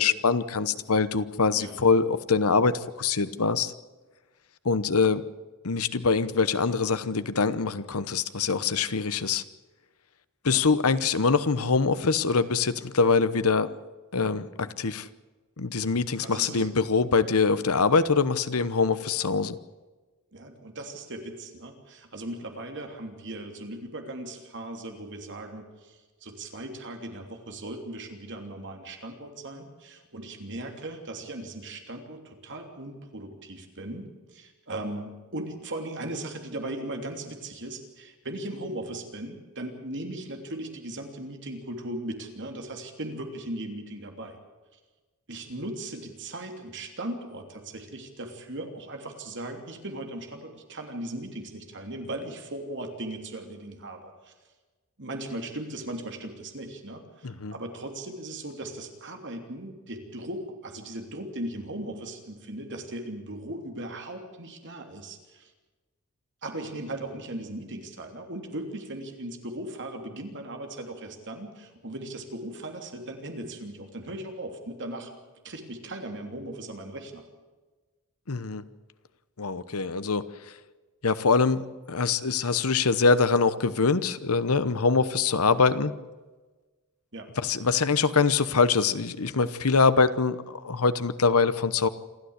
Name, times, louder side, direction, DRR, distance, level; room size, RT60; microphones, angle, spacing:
voice 1, 0.0-3.7 4.6-5.2 5.6-9.4 10.4-13.7 14.1-15.1 15.6-19.6 57.2-57.5 78.3-78.6 79.4-80.3 81.0-85.9 87.4-91.9, left 4 dB, 75° left, 14 dB, 1.0 m, -24 dB
voice 2, 15.8-16.7 20.3-44.4 45.3-54.3 55.0-65.5 66.4-75.1 75.4-77.2 87.1-87.3, right 1 dB, 55° right, 4 dB, 3.1 m, -38 dB
27.5 x 13.0 x 8.2 m, 1.3 s
head